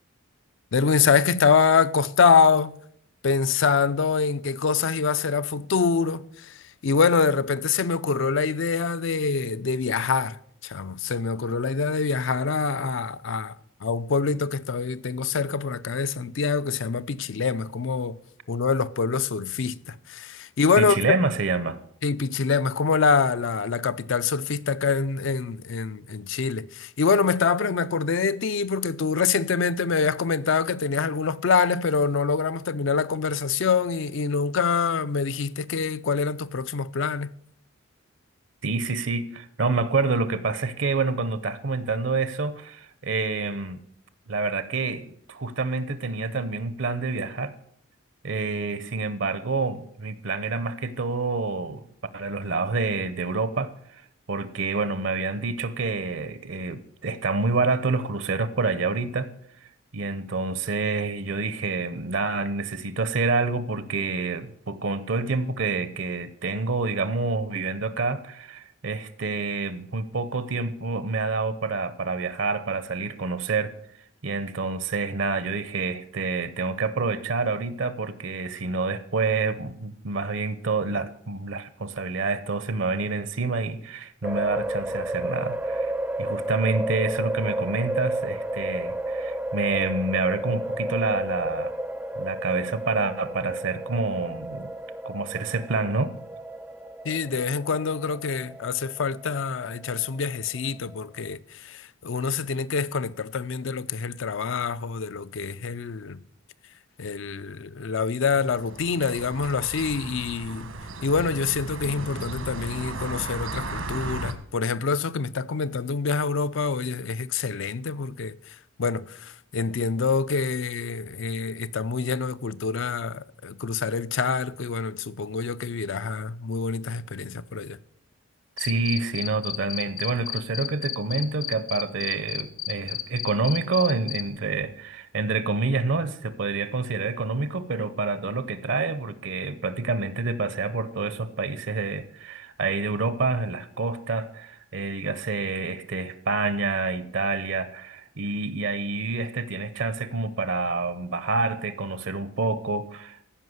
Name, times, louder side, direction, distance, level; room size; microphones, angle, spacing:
voice 1, 0.7-2.8 3.2-10.4 10.6-13.5 13.8-18.2 18.5-21.0 22.0-37.3 97.0-106.2 107.0-110.7 111.0-118.4 118.8-127.8, left 5 dB, 65° left, 0.5 m, -25 dB
voice 2, 20.8-21.8 38.6-43.8 44.3-47.5 48.2-51.8 52.1-54.0 54.3-59.3 59.9-73.7 74.2-85.9 86.2-91.8 92.2-94.7 95.0-96.1 128.6-153.2, right 3 dB, 65° right, 0.7 m, -27 dB
sound 1, 84.2-101.2, right 1 dB, 5° right, 0.4 m, -32 dB
sound 2, 108.3-114.3, right 2 dB, 80° right, 1.3 m, -36 dB
Cricket, 128.6-134.2, left 11 dB, 90° left, 1.0 m, -31 dB
14.5 x 5.6 x 7.8 m
head